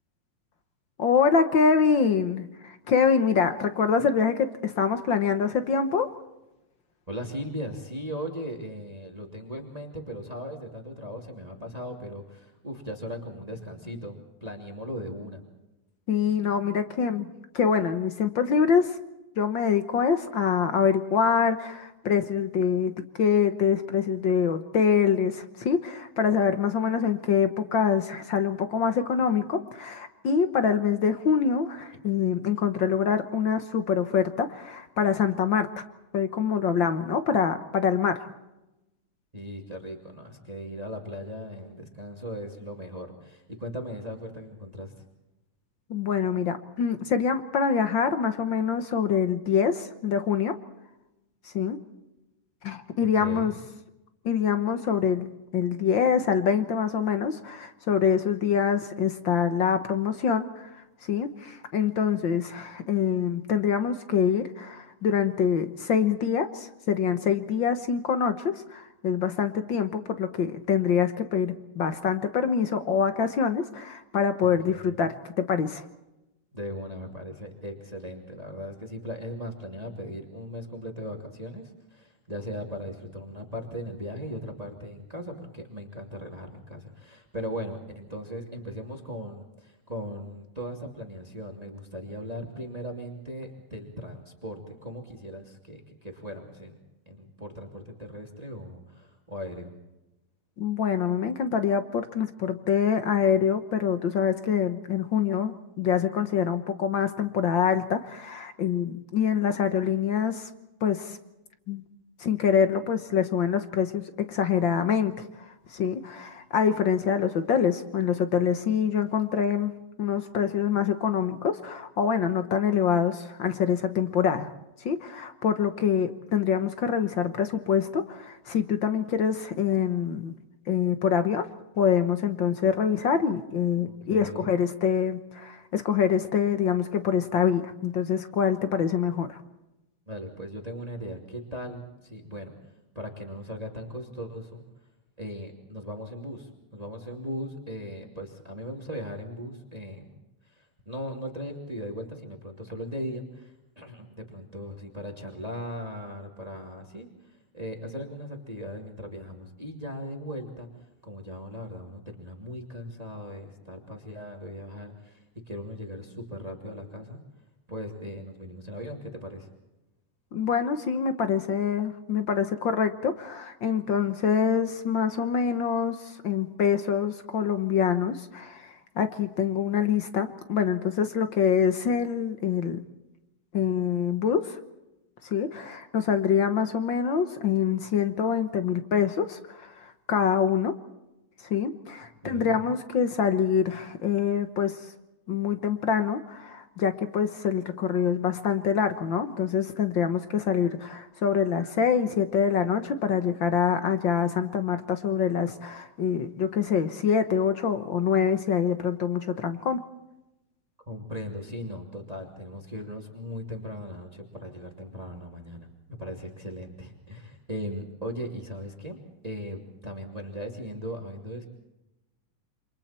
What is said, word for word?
Hola Kevin. Kevin, mira, ¿recuerdas el viaje que estábamos planeando hace tiempo? Hola Silvia, sí, oye, eh, lo tengo en mente, pero sabes, de tanto trabajo se me ha pasado, pero uff, ya es hora como un descansito, planeémoslo de una. Sí, no, mira que, que bueno, en mis tiempos libres yo me dedico es a averiguar precios de tiquetes, precios de hoteles, ¿sí? Para saber más o menos en qué épocas sale un poco más económico. Y para el mes de junio eh, encontré lograr una super oferta para Santa Marta, fue como lo hablamos, ¿no? Para, para el mar. Y qué rico, ¿no? Es que ir a la playa en descanso es lo mejor. Y cuéntame esa oferta que encontraste. Bueno, mira, mm, sería para viajar más o menos sobre el diez de junio, ¿sí? Ok, Iríamos, iríamos sobre el, el diez al veinte más o menos. Sobre esos días está la promoción, ¿sí? Entonces, eh, tendríamos que ir durante seis días, serían seis días, cinco noches. Es bastante tiempo, por lo que tendrías que pedir bastante permiso o vacaciones para poder ok. disfrutar. ¿Qué te parece? De una, me parece excelente. La verdad es que sí, pla- es más, planeaba pedir un mes completo de vacaciones, ya sea para disfrutar una parte en el viaje y otra parte en casa, porque me encanta relajarme en casa. Pero bueno, entonces empecemos con, con toda esta planeación. Me gustaría hablar primeramente del transporte. ¿Cómo quisieras que, que- que fuéramos en, en- por transporte terrestre o, o aéreo? Bueno, a mí me encantaría por transporte aéreo, pero tú sabes que en junio ya se considera un poco más temporada alta, eh, y en las aerolíneas, pues sin quererlo, pues le suben los precios exageradamente, ¿sí? A diferencia de los hoteles. En los hoteles sí yo encontré unos precios más económicos, o bueno, no tan elevados al ser esa temporada, ¿sí? Por lo que tendríamos que revisar presupuesto. Si tú también quieres en, eh, por avión, podemos entonces revisar y, eh, Ok. y escoger este, escoger este, digamos que por esta vía. Entonces, ¿cuál te parece mejor? Vale, pues yo tengo una idea. ¿Qué tal si, bueno, para que no nos salga tan costoso, eh, nos vamos en bus? Nos vamos en bus, eh, pues a mí me gusta viajar en bus, eh, no, no el trayecto de ida y vuelta, sino de pronto solo el de ida, de pronto sí para charlar, para, sí, eh, hacer algunas actividades mientras viajamos. Y ya de vuelta, como ya la verdad uno termina muy cansado de estar paseando y viajar y quiere uno llegar súper rápido a la casa, pues eh, nos venimos en avión. ¿Qué te parece? Bueno, sí, me parece, me parece correcto. Entonces, más o menos en pesos colombianos, aquí tengo una lista. Bueno, entonces lo que es el, el eh, bus, ¿sí? Nos saldría más o menos en ciento veinte mil pesos cada uno, ¿sí? Ok. Tendríamos que salir eh, pues muy temprano, ya que pues el recorrido es bastante largo, ¿no? Entonces tendríamos que salir sobre las seis siete de la noche para llegar a, allá a Santa Marta sobre las, eh, yo qué sé, siete ocho o nueve si hay de pronto mucho trancón. Comprendo, sí, no, total. Tenemos que irnos muy temprano en la noche para llegar temprano en la mañana. Me parece excelente. Em, oye, ¿y sabes qué? Eh, también, bueno, ya decidiendo, habiendo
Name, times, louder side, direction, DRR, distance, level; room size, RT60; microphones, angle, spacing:
voice 1, 1.0-6.1 16.1-17.3 17.5-19.0 19.4-35.8 36.1-38.3 45.9-50.5 51.4-51.8 52.6-53.5 54.2-60.8 61.1-75.9 100.6-110.5 110.8-111.2 111.7-111.8 112.2-115.3 115.7-119.7 120.0-124.5 124.8-130.3 130.7-131.5 131.8-139.4 170.3-182.8 183.5-184.6 185.2-190.8 191.5-194.9 195.3-209.8, left 7 dB, 60° left, 9 dB, 1.3 m, -25 dB
voice 2, 7.1-15.4 39.3-44.9 53.2-53.5 74.4-75.1 76.5-96.7 97.1-99.7 133.8-134.5 140.1-142.5 142.9-144.6 145.2-150.0 150.5-160.7 161.0-167.2 167.7-169.5 192.2-192.6 210.9-215.7 216.0-219.0 219.2-221.4, equal, 15° right, 2 dB, 2.5 m, -38 dB
29.0 x 27.5 x 4.4 m, 0.96 s
omnidirectional pair, 3.6 m